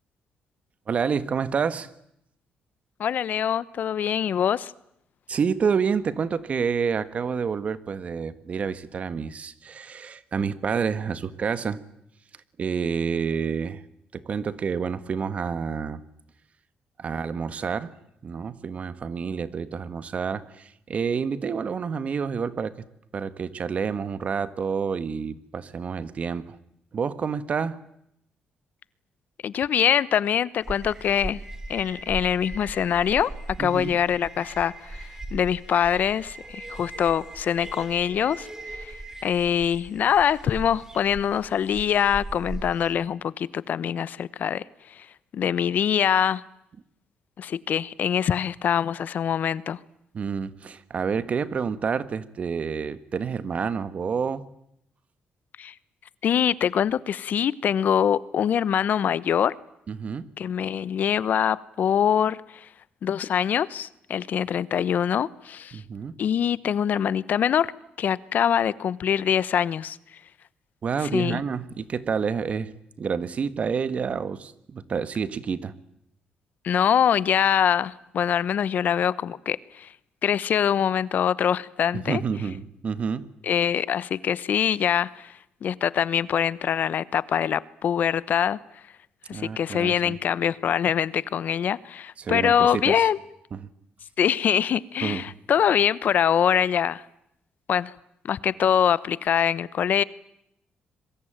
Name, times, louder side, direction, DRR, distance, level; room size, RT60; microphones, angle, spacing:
voice 1, 0.9-1.9 5.3-11.8 12.6-13.8 14.1-16.0 17.0-18.0 18.2-22.8 23.1-26.6 26.9-27.8 33.6-34.0 50.1-54.4 59.9-60.2 65.7-66.1 70.8-75.8 82.0-83.3 89.3-90.2 92.2-93.1 93.5-93.6 95.0-95.2, right 6 dB, 40° right, 14 dB, 1.6 m, -28 dB
voice 2, 3.0-4.7 29.4-31.4 31.7-33.3 33.6-38.9 39.2-44.6 44.9-45.1 45.3-46.4 47.4-49.8 55.6-55.7 56.2-59.5 60.4-62.7 63.0-65.8 66.2-67.7 68.0-70.0 71.1-71.4 76.6-79.9 80.2-82.2 83.5-85.3 85.6-88.6 89.3-93.2 94.2-97.0 97.7-97.9 98.2-100.0, left 9 dB, 60° left, 19 dB, 1.0 m, -24 dB
sound 1, 30.6-42.9, right 2 dB, 15° right, 3.4 m, -39 dB
26.0 x 23.5 x 9.0 m, 0.78 s
cardioid pair, 120°, 3 cm